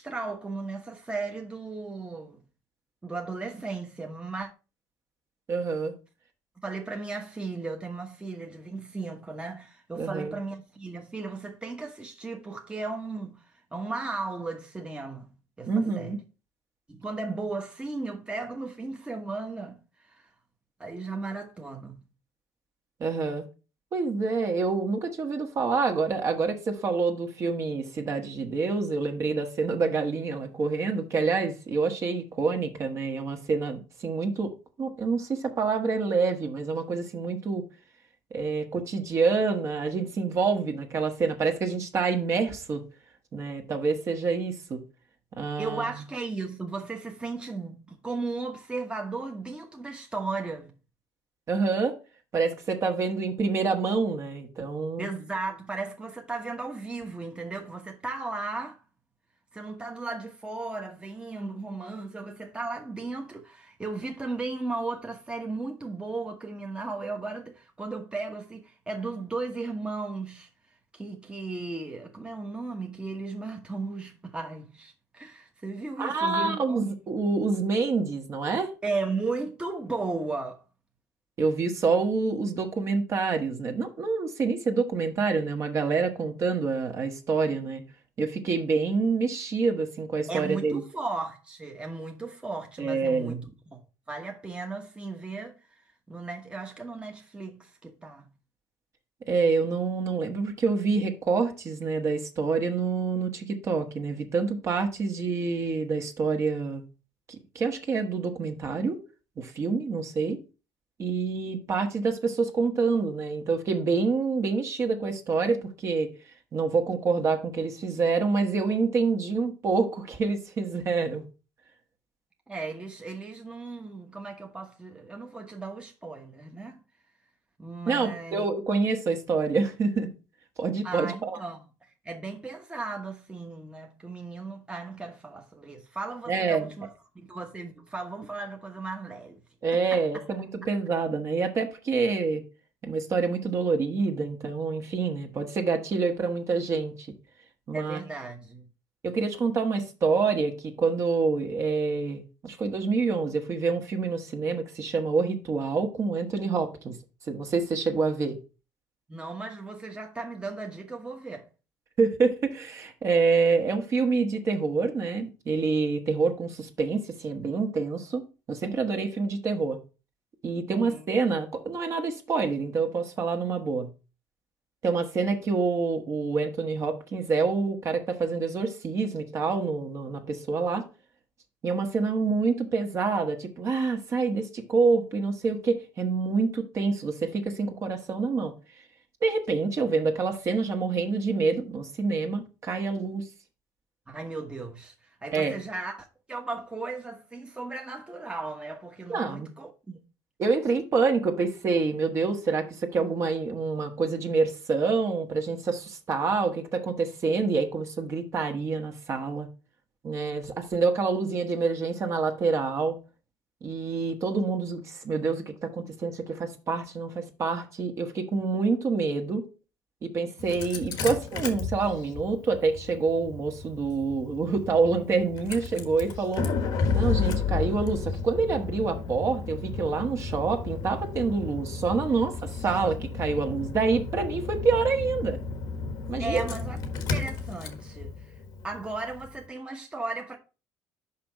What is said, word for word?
astral, como nessa série do, do Adolescência. Mas Aham, eu falei para minha filha, eu tenho uma filha de vinte e cinco, né? Eu falei para aham. minha filha, filha, você tem que assistir porque é um, é uma aula de cinema, essa Uhum. série. E quando é boa assim, eu pego no fim de semana, aí já maratono. Aham. Pois é, eu nunca tinha ouvido falar. Agora, agora que você falou do filme Cidade de Deus, eu lembrei da cena da galinha lá correndo, que aliás eu achei icônica, né? É uma cena assim muito, eu não sei se a palavra é leve, mas é uma coisa assim muito é, cotidiana. A gente se envolve naquela cena, parece que a gente está imerso, né? Talvez seja isso. Eu Ah, acho que é isso, você se sente como um observador dentro da história. aham. Parece que você está vendo em primeira mão, né? Então. Exato, parece que você está vendo ao vivo, entendeu? Que você está lá, você não está do lado de fora vendo romance, você está lá dentro. Eu vi também uma outra série muito boa, criminal. Eu agora, quando eu pego assim, é dos dois irmãos que, que, como é o nome? Que eles matam os pais. Você viu isso? Os Ah, irmãos? os, o- os Mendes, não é? É muito boa. Eu vi só o- os documentários, né? Não, não sei nem se é documentário, né? Uma galera contando a, a história, né? Eu fiquei bem mexida, assim, com a É história muito dele. forte, é muito forte, mas é É, muito bom. Vale a pena, assim, ver no net. Eu acho que é no Netflix que tá. é, eu não, não lembro porque eu vi recortes, né, da história no, no TikTok, né? Vi tanto partes de, da história que, que acho que é do documentário, o filme, não sei, e parte das pessoas contando, né? Então eu fiquei bem, bem mexida com a história, porque não vou concordar com o que eles fizeram, mas eu entendi um pouco o que eles fizeram. É, eles, eles não. Como é que eu posso dizer? Eu não vou te dar o spoiler, né? Não, Mas. eu conheço a história. Pode, Ah, pode falar. então. É bem pesado, assim, né? Porque o menino. Ah, eu não quero falar sobre isso. Fala você da É, última série que você viu. Fala, vamos falar de uma coisa mais leve. é, essa é muito pesada, né? E até porque é uma história muito dolorida, então, enfim, né? Pode ser gatilho aí para muita gente. É Mas verdade. eu queria te contar uma história que quando, é, acho que foi em dois mil e onze, eu fui ver um filme no cinema que se chama O Ritual com Anthony Hopkins. Você- Não sei se você chegou a ver. Não, mas você já tá me dando a dica, eu vou ver. É, é um filme de terror, né? Ele terror com suspense, assim, é bem intenso. Eu sempre adorei filme de terror. E tem uma Uhum. cena, não é nada spoiler, então eu posso falar numa boa. Tem uma cena que o, o Anthony Hopkins é o cara que tá fazendo exorcismo e tal no- no- na pessoa lá. E é uma cena muito pesada, tipo, ah, sai deste corpo e não sei o quê. É muito tenso, você fica assim com o coração na mão. De repente, eu vendo aquela cena, já morrendo de medo, no cinema, cai a luz. Ai, meu Deus. Aí você É, já acha que é uma coisa assim sobrenatural, né? Porque não é muito não. comum. Eu entrei em pânico, eu pensei, meu Deus, será que isso aqui é alguma uma coisa de imersão, pra gente se assustar, o que que tá acontecendo? E aí começou gritaria na sala, né? Acendeu aquela luzinha de emergência na lateral e todo mundo, meu Deus, o que que tá acontecendo? Isso aqui faz parte, não faz parte? Eu fiquei com muito medo e pensei, e ficou assim, um, sei lá, um minuto, até que chegou o moço do, o tal Lanterninha, chegou e falou não, gente, caiu a luz. Só que quando ele abriu a porta, eu vi que lá no shopping tava tendo luz, só na nossa sala que caiu a luz. Daí, pra mim, foi pior ainda. É, Imagina. mas olha que interessante. Agora você tem uma história para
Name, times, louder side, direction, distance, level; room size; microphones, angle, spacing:
voice 1, 0.0-2.4 3.0-4.5 6.6-15.3 15.6-16.2 16.9-20.2 20.8-22.0 45.6-50.7 55.0-58.8 59.5-70.5 70.9-76.9 78.8-80.6 90.3-93.4 93.7-95.6 96.1-98.3 122.5-126.8 127.6-128.4 130.8-131.6 132.0-136.9 137.1-139.4 139.7-140.0 147.7-148.7 159.1-161.4 170.7-171.1 194.1-200.0 236.2-236.8 237.1-240.4, right 3 dB, 15° right, 1.1 m, -36 dB
voice 2, 5.5-5.9 10.0-10.4 15.7-16.2 23.0-23.4 23.9-34.5 34.8-37.6 38.3-42.8 43.3-44.8 45.3-45.9 51.5-52.0 52.3-55.1 76.0-78.7 81.4-87.8 88.2-90.8 92.8-93.4 99.3-106.8 107.3-109.0 109.4-110.4 111.0-116.1 116.5-121.2 127.9-130.1 130.6-131.4 136.3-136.7 139.6-142.4 142.8-147.1 147.7-148.0 149.0-157.0 157.3-158.4 162.0-168.2 168.5-169.8 170.4-173.9 174.8-180.8 181.6-188.5 189.2-193.3 195.3-195.6 199.1-199.5 200.4-209.5 210.0-213.0 213.6-219.4 220.0-226.5 226.9-235.4 236.1-236.5, right 4 dB, 45° right, 1.3 m, -27 dB
Engine starting, 220.4-239.4, left 5 dB, 70° left, 1.4 m, -33 dB
5.6 x 5.2 x 4.4 m
cardioid pair, 110°, 7 cm